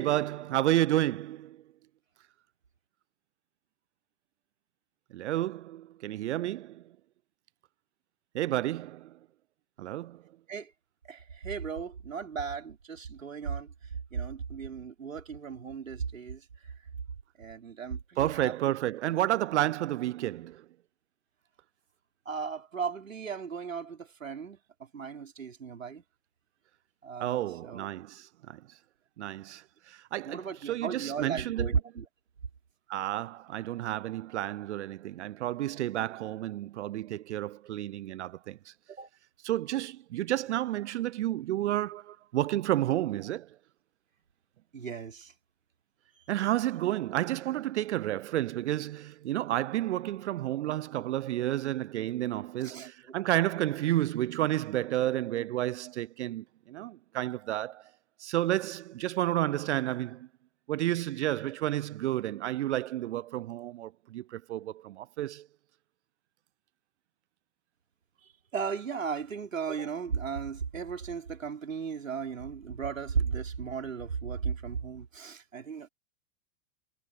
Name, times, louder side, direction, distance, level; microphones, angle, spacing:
voice 1, 0.0-1.6 5.1-6.9 8.3-9.2 9.8-10.2 18.2-20.7 27.2-28.8 29.2-31.7 32.9-38.7 39.4-43.6 46.3-57.9 58.2-60.3 60.7-65.5, right 14 dB, 60° right, 0.8 m, -31 dB
voice 2, 11.0-16.7 17.4-18.5 22.2-24.6 24.9-26.0 27.0-27.9 30.2-32.1 38.9-39.1 44.7-45.3 46.2-46.3 50.9-51.0 52.6-53.1 68.5-75.9, right 6 dB, 80° right, 4.5 m, -35 dB
figure-of-eight pair, 100°, 38 cm